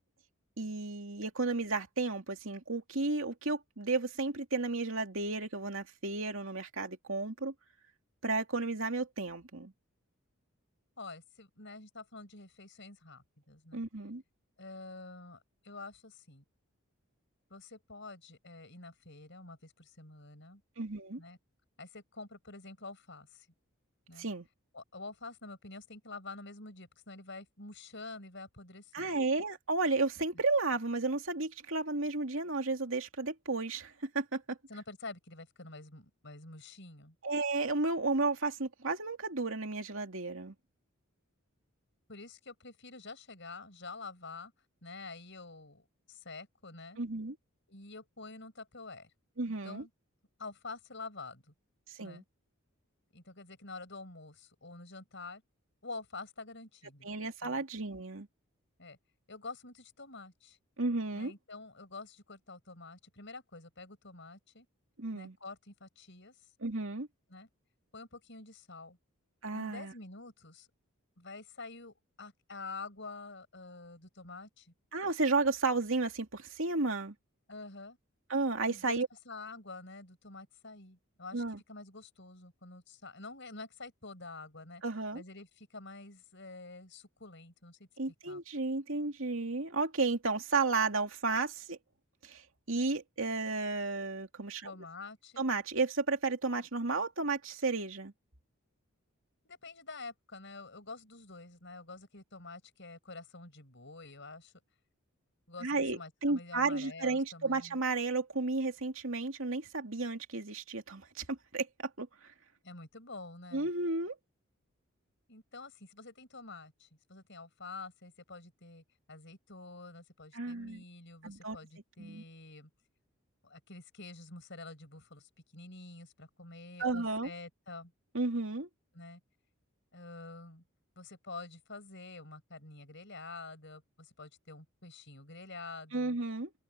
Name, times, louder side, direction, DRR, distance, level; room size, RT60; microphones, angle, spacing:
voice 1, 0.6-7.5 8.2-9.7 13.7-14.2 20.8-21.2 24.2-24.5 28.9-34.6 37.2-40.5 47.0-47.3 49.4-49.8 51.9-52.2 57.0-58.3 60.8-61.3 65.0-65.4 66.6-67.1 69.4-69.9 74.9-77.1 78.3-79.1 81.3-81.6 84.8-85.2 88.0-91.8 92.2-92.4 92.7-94.7 95.4-98.1 105.6-111.7 112.0-112.1 113.5-114.1 120.3-120.8 121.2-121.6 122.0-122.2 126.8-127.3 128.1-128.7 135.9-136.5, right 3 dB, 65° right, 2.8 m, -33 dB
voice 2, 11.0-13.8 14.6-16.4 17.5-20.6 21.2-21.4 21.8-23.5 24.1-24.3 24.7-29.1 34.7-37.2 42.1-44.5 44.8-47.0 47.7-49.1 49.5-49.9 50.4-51.5 52.0-52.2 53.1-55.4 55.8-57.1 57.4-57.6 58.8-59.0 59.3-60.6 61.1-64.7 65.1-66.3 67.3-67.5 67.9-69.0 69.5-70.7 71.2-74.7 77.5-78.0 78.7-84.8 85.1-87.9 88.3-88.4 94.6-95.5 99.4-104.5 105.5-107.8 112.6-113.7 115.3-122.7 123.4-127.9 128.9-129.2 129.9-130.6 131.0-136.2, left 3 dB, 55° left, 6.3 m, -48 dB
open air
head